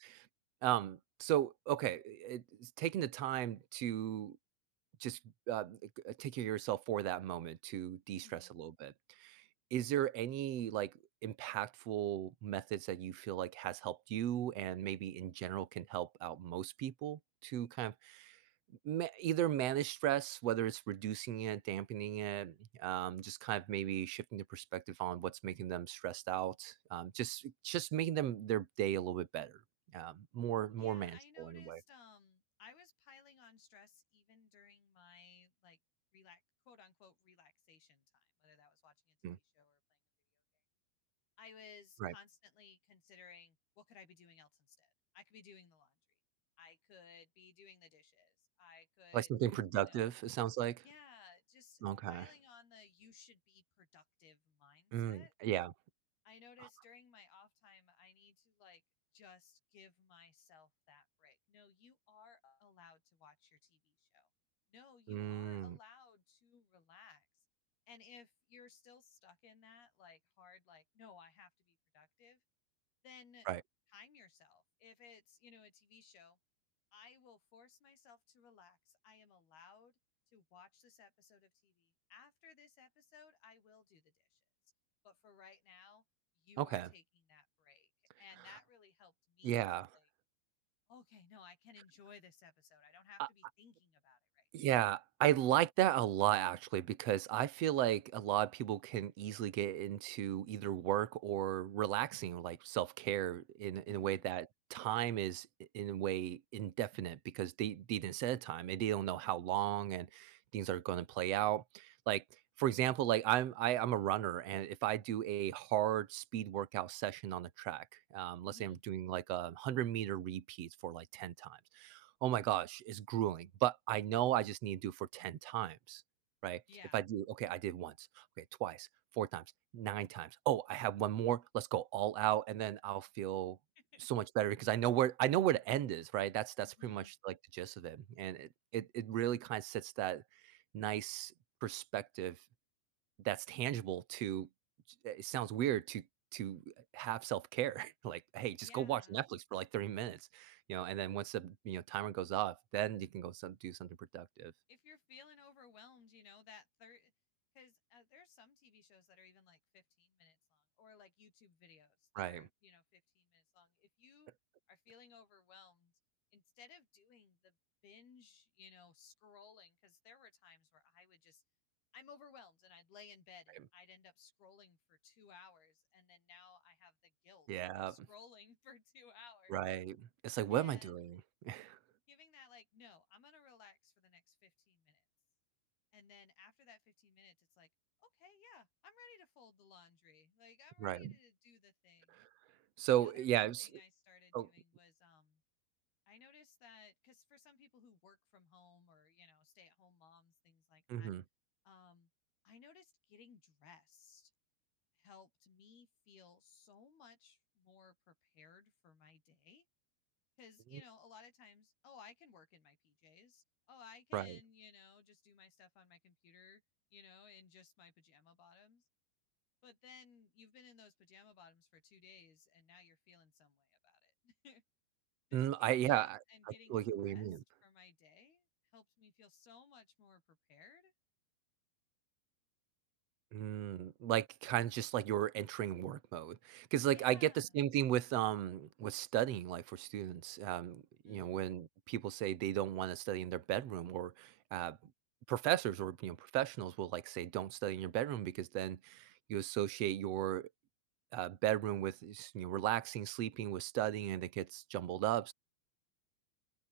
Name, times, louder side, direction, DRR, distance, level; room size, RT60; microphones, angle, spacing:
voice 1, 0.6-4.3 5.0-5.2 5.5-5.8 6.0-8.9 9.2-9.4 9.7-10.9 11.2-18.4 18.9-29.5 29.9-31.8 39.2-39.4 42.0-42.1 49.1-50.8 51.8-52.3 54.9-55.7 65.1-65.8 73.5-73.6 86.6-86.9 89.4-89.9 93.2-93.3 94.5-105.5 105.7-112.2 112.6-117.9 118.1-126.0 126.4-126.6 126.9-128.9 129.2-129.4 129.7-133.6 134.0-140.2 140.7-141.3 141.6-142.4 143.3-144.5 145.0-146.0 146.3-153.9 154.1-154.5 162.2-162.4 177.5-177.9 179.5-181.2 181.4-181.8 190.8-191.1 192.8-193.7 194.3-194.5 200.9-201.2 214.1-214.4 225.3-226.2 226.7-227.4 233.3-244.8 245.3-250.5 251.1-255.3, right 13 dB, 55° right, 1.9 m, -36 dB
voice 2, 8.1-8.5 30.8-35.8 36.1-39.2 39.5-39.8 41.4-45.9 46.6-49.3 49.8-50.1 50.8-55.3 56.2-58.8 59.1-64.3 64.7-67.3 67.9-72.4 73.0-73.5 73.9-76.4 76.9-79.9 80.3-84.4 85.0-86.0 86.4-87.9 88.2-89.6 89.9-90.1 90.9-94.4 103.9-104.2 118.5-118.8 126.7-127.0 133.9-134.1 136.6-137.1 148.6-149.2 154.7-157.1 157.6-164.3 164.7-165.9 166.3-167.6 167.8-171.4 171.9-179.6 180.5-180.9 182.1-185.0 185.9-187.7 188.0-192.2 193.0-195.4 196.1-201.1 201.6-202.1 202.4-204.3 205.0-209.6 210.4-216.6 216.9-218.8 219.6-224.6 225.3-228.4 228.7-230.9 236.9-237.6 241.1-241.5, left 6 dB, 70° left, 6.6 m, -61 dB
open air
omnidirectional pair, 4.6 m